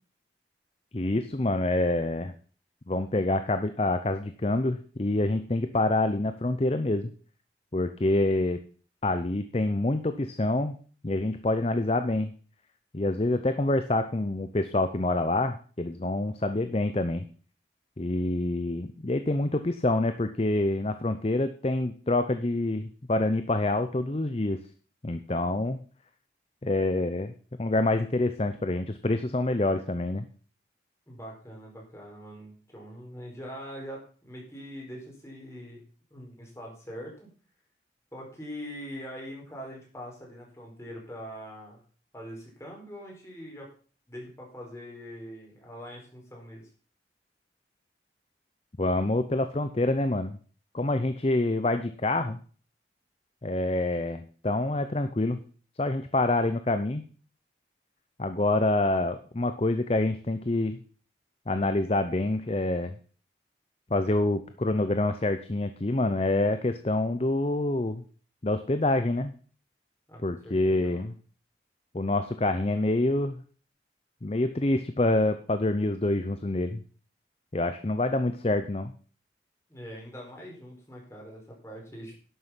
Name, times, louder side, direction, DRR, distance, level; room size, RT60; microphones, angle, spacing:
voice 1, 0.9-2.3 2.9-7.1 7.7-8.6 9.0-10.8 11.0-12.3 12.9-17.3 18.0-24.6 25.0-25.8 26.6-27.3 27.6-30.3 48.8-50.4 50.7-52.4 53.4-55.4 55.8-57.0 58.2-60.8 61.5-63.0 63.9-68.0 68.4-69.3 70.2-71.1 71.9-73.4 74.2-76.8 77.5-78.9, left 2 dB, 35° left, 9 dB, 0.6 m, -26 dB
voice 2, 31.1-35.8 36.1-37.3 38.1-41.8 42.1-43.7 44.1-46.7 70.1-71.1 79.7-82.1, equal, 15° left, -1 dB, 4.6 m, -43 dB
11.5 x 7.9 x 5.8 m, 0.41 s
head